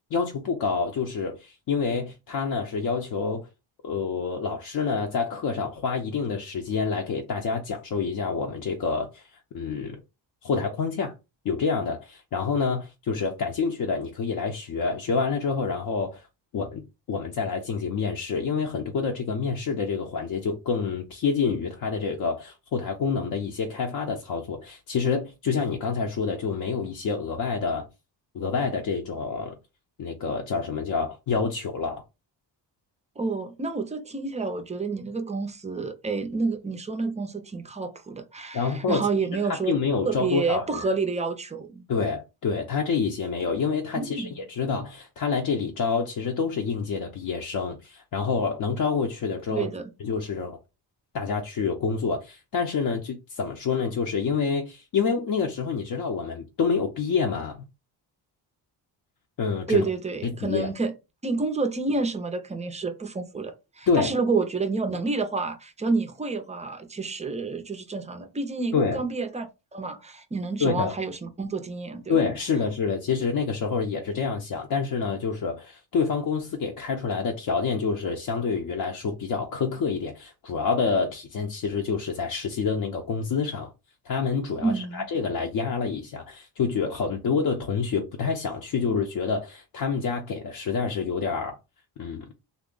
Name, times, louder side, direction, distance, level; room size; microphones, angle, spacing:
voice 1, 0.1-3.5 3.8-10.0 10.4-11.1 11.4-16.3 16.5-27.9 28.3-29.5 30.0-32.0 38.5-39.1 39.5-40.6 41.9-49.7 50.0-50.6 51.1-57.6 59.4-59.8 60.2-60.7 63.9-64.1 68.7-69.0 70.6-70.9 72.1-83.7 84.1-91.6 92.0-92.3, left 5 dB, 55° left, 0.6 m, -27 dB
voice 2, 33.2-39.7 40.0-41.9 43.9-44.4 49.5-49.9 59.7-60.9 61.2-69.5 69.7-72.2 84.6-85.0, right 4 dB, 15° right, 0.3 m, -29 dB
3.4 x 2.0 x 3.7 m
wide cardioid pair, 145°, 44 cm